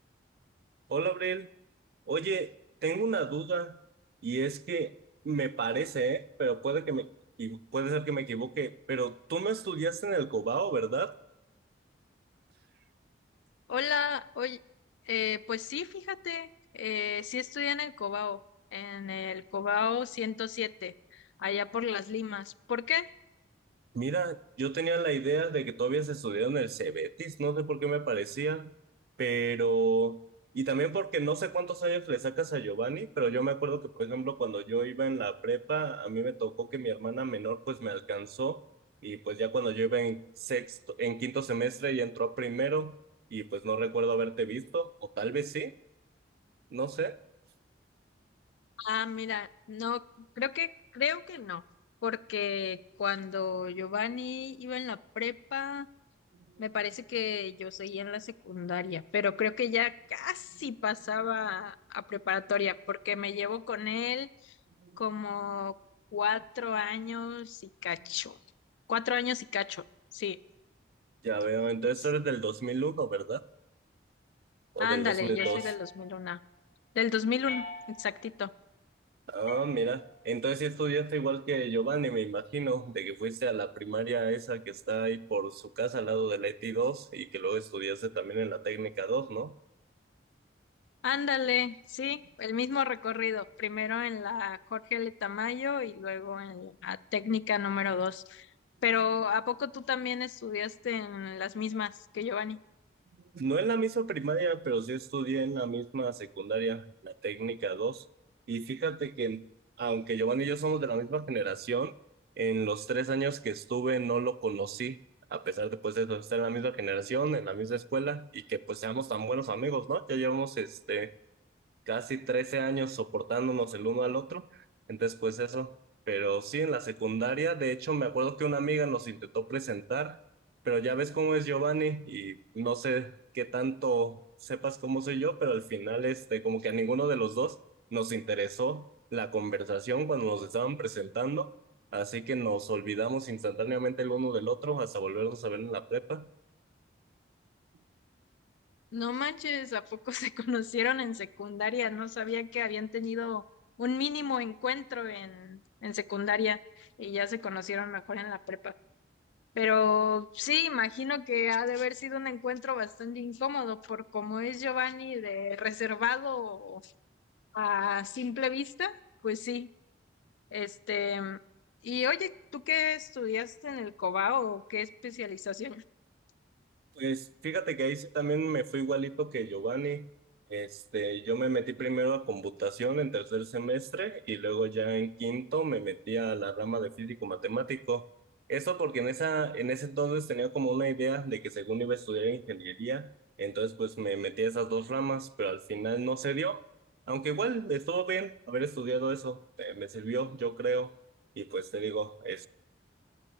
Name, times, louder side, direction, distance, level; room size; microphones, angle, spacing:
voice 1, 0.9-1.5 2.1-2.5 2.8-3.8 4.2-4.9 5.2-7.1 7.4-11.1 23.9-28.7 29.2-30.2 30.5-38.6 39.0-43.0 43.3-45.7 46.7-47.2 64.8-64.9 71.2-73.4 74.8-75.6 79.3-89.5 103.3-108.0 108.5-109.4 109.8-111.9 112.4-115.0 115.3-121.1 121.9-124.5 124.9-125.7 126.1-130.2 130.7-137.6 137.9-141.5 141.9-146.3 177.0-180.0 180.5-188.1 188.5-193.1 193.4-196.6 197.1-200.9 201.4-202.5, right 4 dB, 55° right, 0.3 m, -31 dB
voice 2, 13.7-14.6 15.1-16.5 16.7-18.4 18.7-23.1 48.8-51.6 52.0-55.9 56.6-64.3 65.0-65.7 66.1-68.4 68.9-69.8 70.1-70.4 71.8-71.9 74.8-76.4 76.9-78.5 91.0-98.5 98.8-102.6 148.9-153.4 153.8-158.7 159.6-166.9 167.5-169.0 169.2-169.7 170.5-171.4 171.8-175.8, left 8 dB, 90° left, 0.4 m, -32 dB
sound 1, 75.4-76.3 77.4-78.3 79.5-80.3, left 5 dB, 45° left, 0.9 m, -40 dB
10.0 x 7.3 x 7.9 m
head